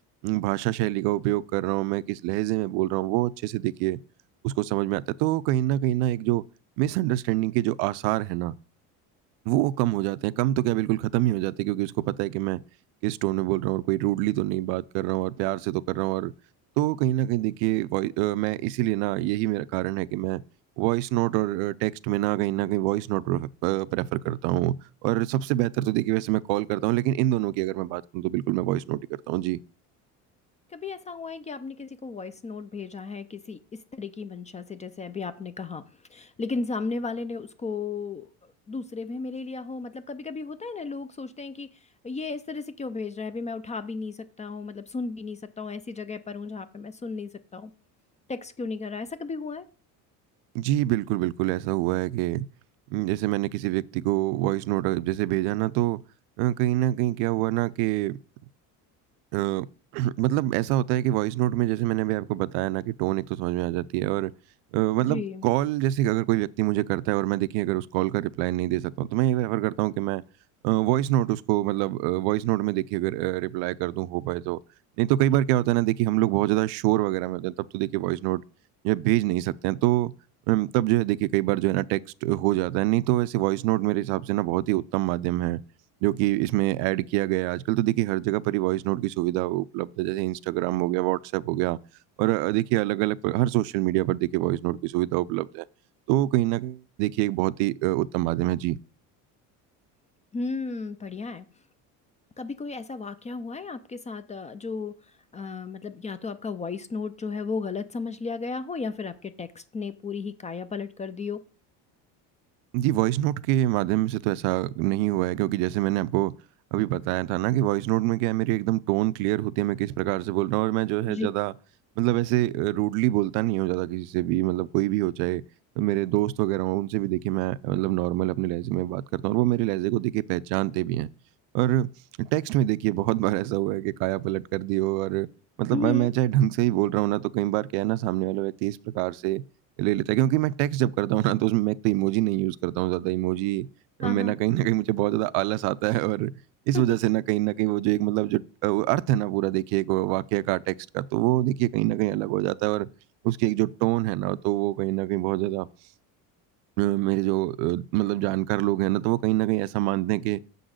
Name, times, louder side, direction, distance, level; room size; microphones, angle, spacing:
voice 1, 0.2-4.0 4.4-6.4 6.8-8.5 9.5-12.6 13.0-16.3 16.8-20.4 20.8-24.7 25.0-29.0 29.3-29.6 50.5-52.5 52.9-56.0 56.4-58.2 59.3-59.7 59.9-64.3 64.7-70.2 70.6-74.6 75.0-78.4 78.8-80.1 80.5-85.6 86.0-91.8 92.2-95.6 96.1-98.8 112.7-116.3 116.7-121.5 122.0-125.4 125.8-131.1 131.5-131.9 132.2-135.3 135.6-139.4 139.8-143.7 144.0-146.3 146.7-152.9 153.2-155.7 156.8-160.4, right 16 dB, 80° right, 0.5 m, -25 dB
voice 2, 30.7-33.6 33.9-35.8 36.1-41.8 42.0-47.7 48.3-49.7 65.0-65.5 100.3-101.5 102.4-104.9 105.3-111.4 121.1-121.3 135.7-136.1 144.0-144.4 146.7-146.8, left 4 dB, 20° left, 0.3 m, -34 dB
7.0 x 3.9 x 6.4 m
cardioid pair, 115°, 41 cm